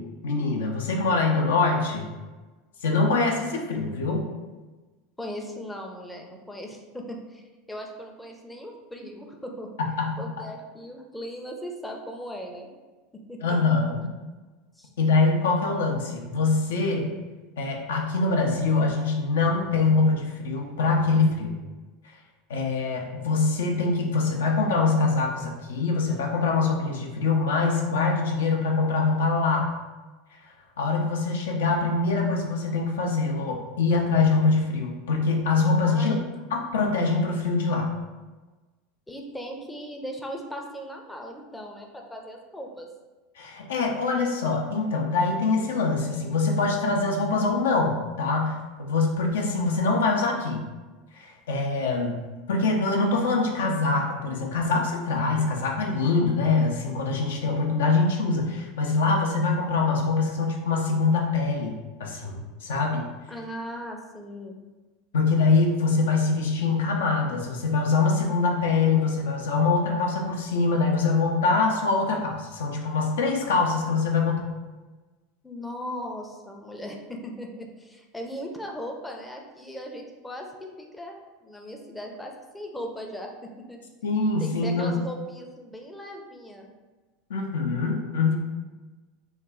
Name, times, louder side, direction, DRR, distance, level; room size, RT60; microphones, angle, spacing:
voice 1, 0.2-2.1 2.8-4.3 10.0-10.1 13.4-14.1 15.0-17.1 17.6-21.5 22.5-29.7 30.8-36.2 36.5-37.9 43.4-50.6 51.2-52.1 52.5-61.7 62.0-63.0 65.1-74.5 84.0-85.0 87.3-88.4, left 3 dB, 65° left, 1 dB, 0.5 m, -24 dB
voice 2, 5.2-7.4 7.7-9.7 10.2-12.7 13.1-13.6 14.8-14.9 35.8-36.3 39.1-42.9 63.3-64.5 75.4-83.8 84.4-86.7, equal, 5° left, 1 dB, 0.5 m, -38 dB
3.0 x 2.2 x 3.5 m, 1.2 s
figure-of-eight pair, 80°, 0 cm